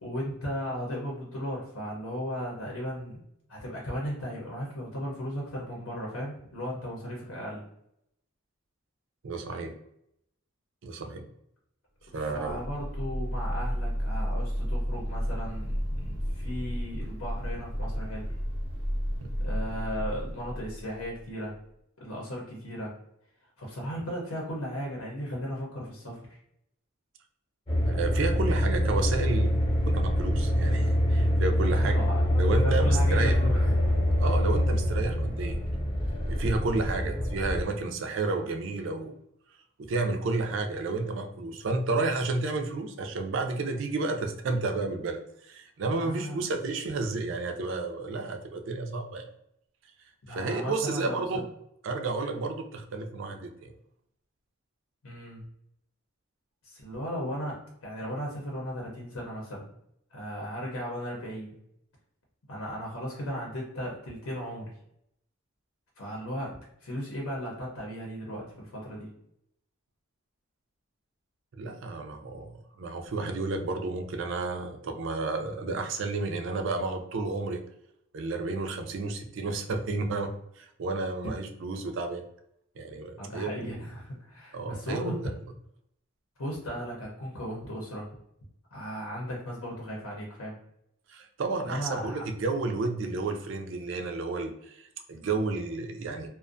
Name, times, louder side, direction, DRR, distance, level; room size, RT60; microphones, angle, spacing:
voice 1, 0.0-3.2 3.5-7.6 12.3-18.4 19.4-21.5 22.0-22.9 23.6-26.4 31.7-32.2 32.6-33.9 45.9-46.5 50.2-51.2 55.0-55.4 56.6-57.6 57.8-59.7 60.1-61.6 62.5-64.7 66.0-69.1 83.2-85.2 86.4-88.1 88.7-90.6 91.6-92.2, equal, 85° left, -2 dB, 0.7 m, -36 dB
voice 2, 9.2-9.7 10.8-11.2 12.1-12.6 27.9-29.6 29.9-32.0 32.4-33.4 34.2-35.6 36.3-39.2 39.8-49.3 50.3-51.4 51.8-53.7 71.5-77.6 78.1-82.2 82.8-83.5 84.5-85.1 91.1-96.3, right 3 dB, 60° right, 5 dB, 0.4 m, -31 dB
sound 1, 12.4-21.5, equal, 85° right, 0.8 m, -32 dB
sound 2, 27.7-37.6, equal, 25° left, 0.6 m, -25 dB
2.5 x 2.1 x 2.5 m, 0.75 s
head